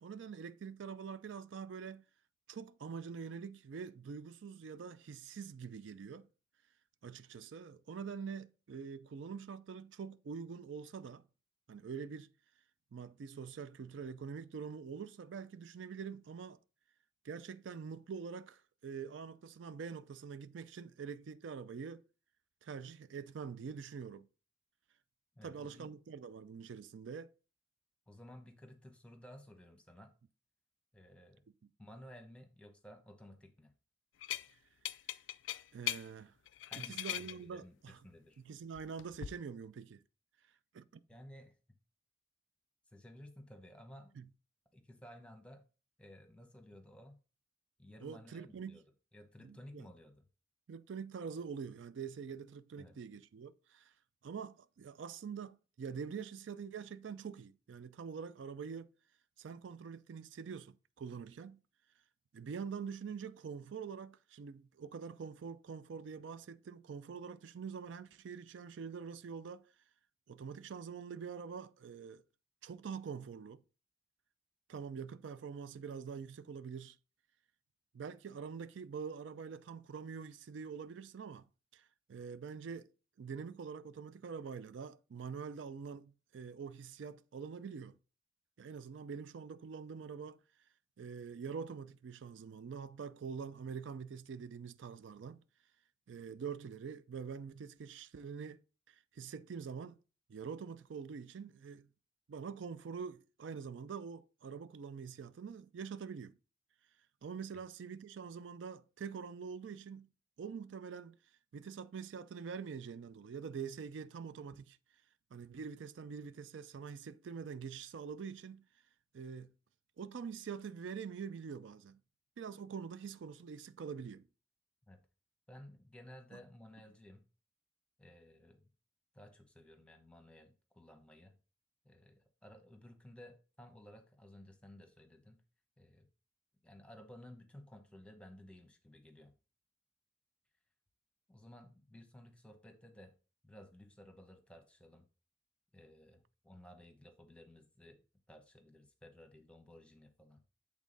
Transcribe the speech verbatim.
O nedenle elektrikli arabalar biraz daha böyle çok amacına yönelik ve duygusuz ya da hissiz gibi geliyor açıkçası. O nedenle e, kullanım şartları çok uygun olsa da hani öyle bir maddi, sosyal, kültürel, ekonomik durumu olursa belki düşünebilirim ama gerçekten mutlu olarak e, A noktasından B noktasına gitmek için elektrikli arabayı tercih etmem diye düşünüyorum. Tabii Evet, o zaman alışkanlıklar da var bunun içerisinde. o zaman bir kritik soru daha soruyorum sana. Ee, manuel mi yoksa otomatik mi? Ee, ikisini Hangisi aynı anda tercihlerin içerisindedir? ikisini aynı anda seçemiyor muyum peki? Yani seçebilirsin tabii ama ikisi aynı anda e, nasıl oluyordu o? Yarı O manuel mi triptonik oluyordu? Ya triptonik mi oluyordu? Triptonik tarzı oluyor. Yani D S G'de triptonik diye Evet. geçiyor. Ama ya aslında ya debriyaj hissiyatı gerçekten çok iyi. Yani tam olarak arabayı sen kontrol ettiğini hissediyorsun kullanırken. E, Bir yandan düşününce konfor olarak şimdi o kadar konfor konfor diye bahsettim. Konfor olarak düşündüğün zaman hem şehir içi hem şehirler arası yolda otomatik şanzımanlı bir araba e, çok daha konforlu. Tamam, yakıt performansı biraz daha yüksek olabilir. Belki arandaki bağı arabayla tam kuramıyor hissediyor olabilirsin ama e, bence dinamik olarak otomatik arabayla da manuelde alınan e, o hissiyat alınabiliyor. Ya en azından benim şu anda kullandığım araba e, yarı otomatik bir şanzımanlı. Hatta koldan Amerikan vites diye dediğimiz tarzlardan e, dört ileri ve ben vites geçişlerini hissettiğim zaman yarı otomatik olduğu için e, bana konforu aynı zamanda o araba kullanma hissiyatını yaşatabiliyor. Ama mesela C V T şanzımanda tek oranlı olduğu için o muhtemelen vites atma hissiyatını vermeyeceğinden dolayı ya da D S G tam otomatik hani bir vitesten bir vitese sana hissettirmeden geçiş sağladığı için e, o tam hissiyatı veremiyor biliyor bazen. Biraz o konuda his konusunda eksik kalabiliyor. Evet. Ben genelde manuelciyim. Ee, daha çok seviyorum yani manuel kullanmayı. Ee, ara, öbürkünde tam olarak az önce sen de söyledin. Ee, yani arabanın bütün kontrolleri bende değilmiş gibi geliyor. O zaman bir sonraki sohbette de biraz lüks arabaları tartışalım. Ee, onlarla ilgili hobilerimizi tartışabiliriz. Ferrari, Lamborghini falan.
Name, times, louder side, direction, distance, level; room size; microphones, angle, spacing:
voice 1, 0.0-2.0 2.5-6.3 7.0-11.3 11.7-12.3 12.9-16.6 17.2-22.0 22.6-24.3 25.4-27.3 35.7-36.3 36.7-38.0 38.4-40.0 40.7-41.0 44.2-44.3 48.0-48.8 49.4-49.9 50.7-53.9 54.2-58.9 59.4-61.6 62.3-69.7 70.3-72.2 72.6-73.6 74.7-77.0 77.9-81.5 81.7-82.9 83.2-88.0 88.6-90.4 91.0-95.4 96.1-98.6 98.9-100.0 100.3-101.9 102.3-106.3 107.2-110.1 110.4-111.2 111.5-114.8 115.3-118.6 119.1-119.5 120.0-122.0 122.4-124.3, right 6 dB, 80° right, 0.4 m, -45 dB
voice 2, 25.4-25.9 28.1-30.1 30.9-31.4 31.8-33.7 36.7-38.4 41.1-41.6 42.9-44.2 44.7-45.6 46.0-47.2 47.8-48.8 49.1-50.2 52.8-53.0 124.8-125.0 125.5-127.2 128.0-128.7 129.1-131.4 131.8-135.4 135.8-136.1 136.6-139.3 141.3-143.1 143.4-145.0 145.7-148.0 148.3-150.4, left 1 dB, 5° left, 0.9 m, -56 dB
sound 1, 34.2-34.5 34.8-36.0 36.5-37.3 38.7-39.3, left 13 dB, 85° left, 0.3 m, -39 dB
8.3 x 3.6 x 3.9 m
head